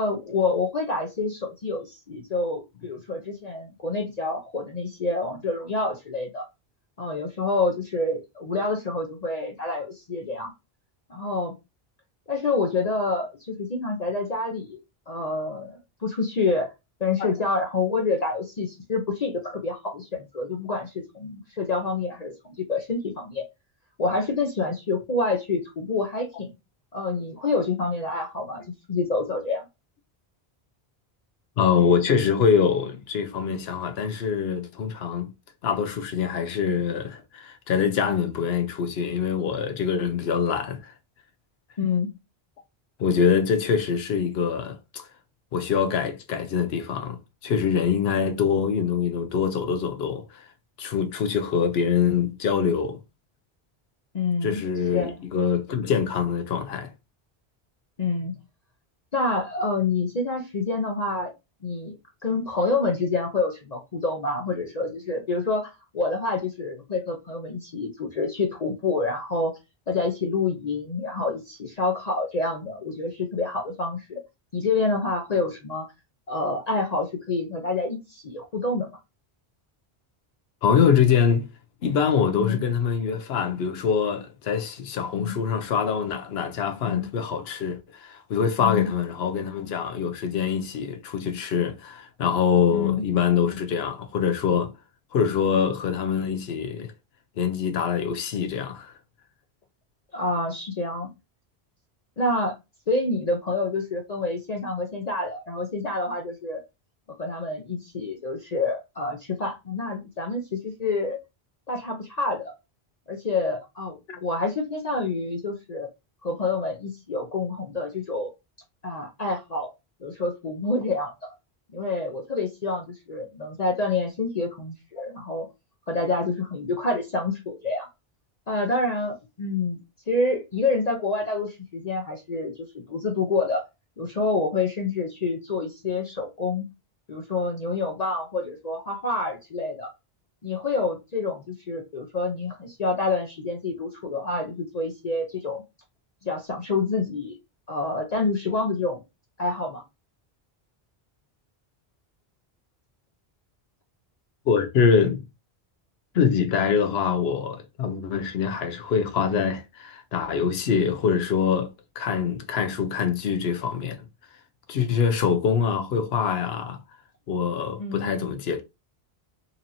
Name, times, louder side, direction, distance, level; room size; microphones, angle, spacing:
voice 1, 0.0-6.5 7.0-10.5 11.1-11.5 12.3-14.8 15.1-16.7 17.0-23.4 24.0-26.5 26.9-29.7 41.8-42.1 54.1-54.6 54.9-55.1 58.0-58.4 59.1-61.3 61.6-62.0 62.2-69.5 69.9-74.2 74.5-75.9 76.3-79.0 82.3-82.6 85.1-85.4 86.9-87.1 88.6-88.9 92.7-93.0 100.1-101.1 102.2-102.5 102.9-106.6 107.2-111.2 111.7-112.5 113.1-115.9 116.2-118.3 118.8-119.7 120.0-121.3 121.7-125.5 125.9-127.9 128.5-129.8 130.1-133.6 134.0-136.7 137.1-139.9 140.4-145.6 146.2-147.4 147.7-149.0 149.4-149.8 167.8-168.1, left 3 dB, 45° left, 0.7 m, -27 dB
voice 2, 31.6-35.3 35.6-40.9 43.0-45.1 45.5-50.5 50.8-53.0 54.4-56.9 80.6-81.5 81.8-94.7 95.1-96.9 97.4-98.9 114.1-114.2 154.5-155.2 156.1-161.7 162.0-164.0 164.7-166.8 167.3-168.6, left 7 dB, 80° left, 0.9 m, -24 dB
4.1 x 2.8 x 2.6 m
omnidirectional pair, 1.1 m